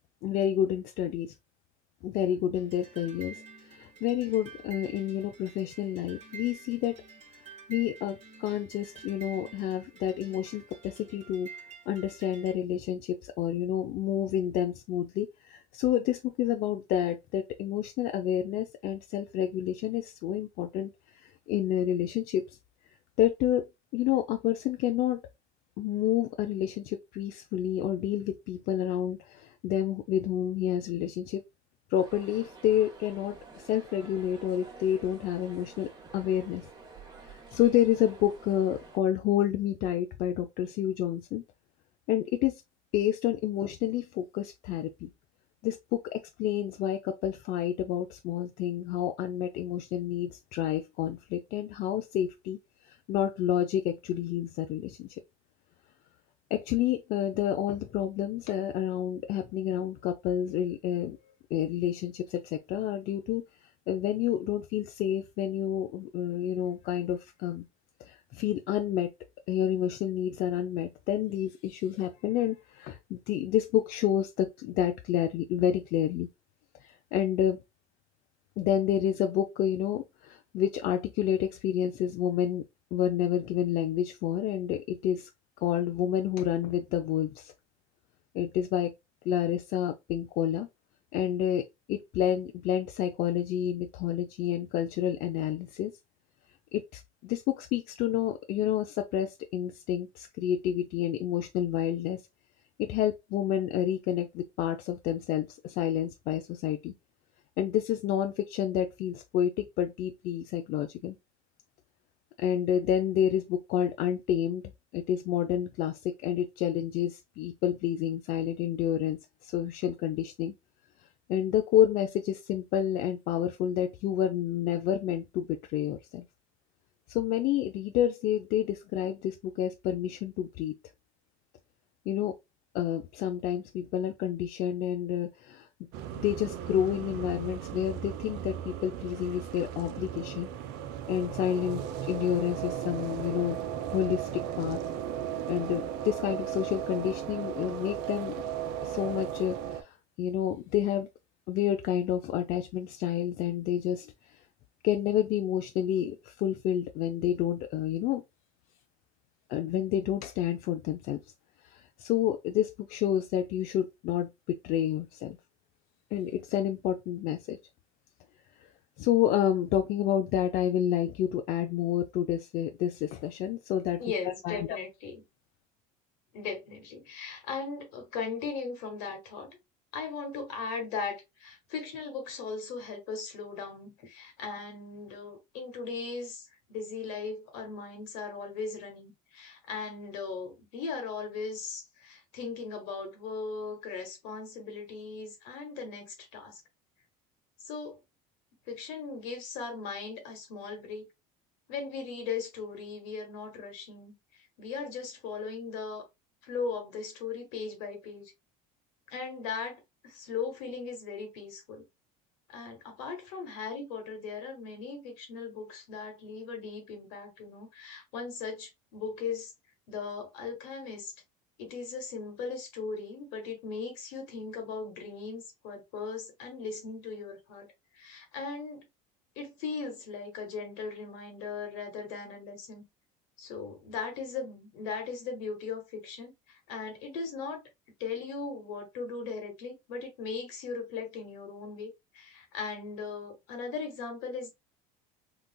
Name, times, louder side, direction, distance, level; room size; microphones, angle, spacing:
voice 1, 0.2-1.3 2.0-7.0 7.7-11.5 11.9-22.4 23.2-23.7 23.9-25.2 25.8-31.4 31.9-36.7 37.3-41.4 42.1-42.6 42.9-45.1 45.6-52.6 52.8-55.1 56.5-61.2 61.5-63.4 63.9-67.7 68.0-69.1 69.5-76.3 76.8-77.6 78.6-82.6 82.9-85.3 85.6-87.5 88.3-88.9 89.2-90.7 91.1-95.9 96.7-102.2 102.8-106.9 107.6-111.2 112.4-120.5 121.3-126.2 127.1-130.8 132.1-132.4 132.7-135.7 136.1-140.5 141.1-143.6 143.9-144.8 145.5-148.3 148.8-151.1 151.5-154.1 154.8-158.2 159.5-161.2 161.6-165.4 166.1-167.6 169.0-174.0 174.4-174.8, left 11 dB, 55° left, 0.4 m, -29 dB
sound 1, 2.5-12.5, right 5 dB, 40° right, 1.2 m, -49 dB
sound 2, 31.9-39.0, right 4 dB, 20° right, 1.1 m, -50 dB
sound 3, 135.9-149.8, right 10 dB, 65° right, 0.5 m, -36 dB
voice 2, 174.0-175.2 176.3-179.5 179.9-196.6 197.6-198.0 198.7-201.1 201.7-206.1 206.4-208.3 209.1-211.9 212.5-219.5 219.9-221.1 221.6-228.8 229.4-232.8 233.4-237.6 238.0-244.5, left 5 dB, 75° left, 1.3 m, -38 dB
3.8 x 2.3 x 2.2 m
supercardioid pair, 100°, 18 cm